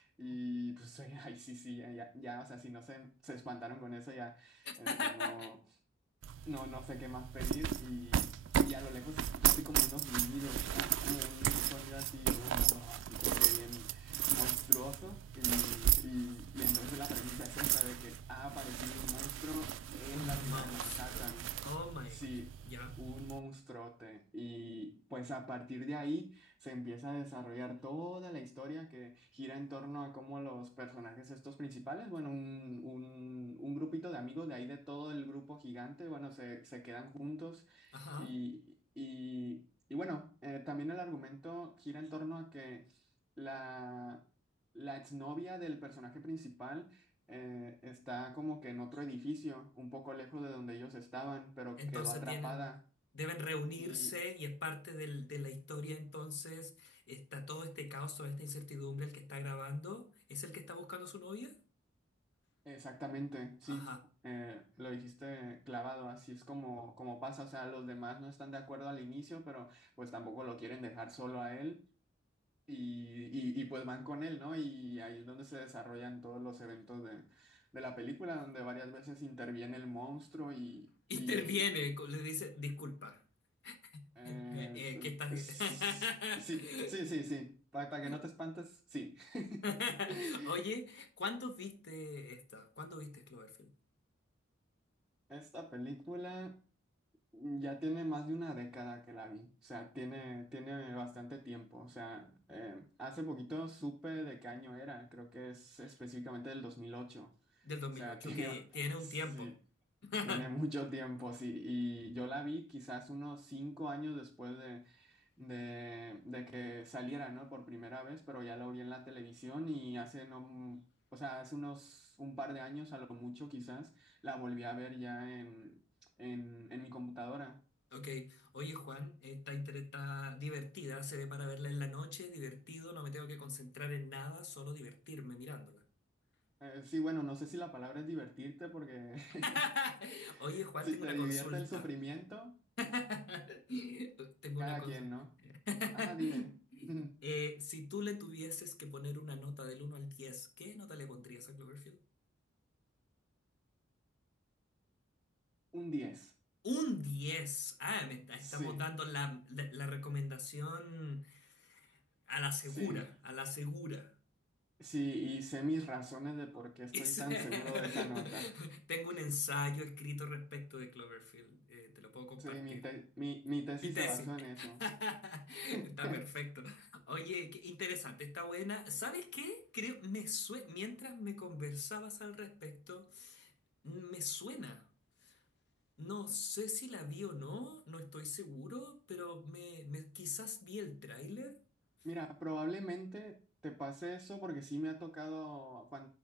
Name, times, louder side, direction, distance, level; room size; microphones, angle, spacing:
voice 1, 0.0-5.6 6.5-21.5 22.1-22.5 23.0-38.6 39.0-43.1 43.4-44.2 44.7-52.8 53.8-54.2 62.7-63.9 64.2-71.8 72.7-80.9 81.2-81.6 84.2-86.1 86.4-89.6 90.1-90.6 95.3-96.6 97.3-107.7 108.0-108.6 109.0-109.5 110.3-125.8 126.2-127.6 136.6-139.4 140.3-140.6 140.8-142.6 144.6-145.3 145.9-146.5 146.8-147.2 155.7-156.3 158.4-158.8 162.7-163.1 164.8-168.5 172.4-174.8 175.7-176.2 192.0-193.4 193.6-196.1, equal, 5° right, 0.6 m, -44 dB
voice 2, 4.7-5.5 20.1-21.3 21.6-22.2 22.7-23.0 37.9-38.4 51.8-52.7 53.1-61.6 63.7-64.0 81.1-83.2 83.6-86.9 88.0-88.1 89.6-93.7 107.6-109.5 110.0-110.5 127.9-135.8 139.4-141.8 142.8-145.0 145.5-146.9 147.2-152.0 156.6-162.0 162.3-164.1 166.9-172.8 173.8-174.3 174.6-183.5 183.8-184.8 185.2-185.4 186.0-191.6, left 3 dB, 55° left, 1.0 m, -42 dB
sound 1, 6.2-23.4, right 11 dB, 65° right, 0.3 m, -35 dB
10.5 x 4.4 x 3.7 m
head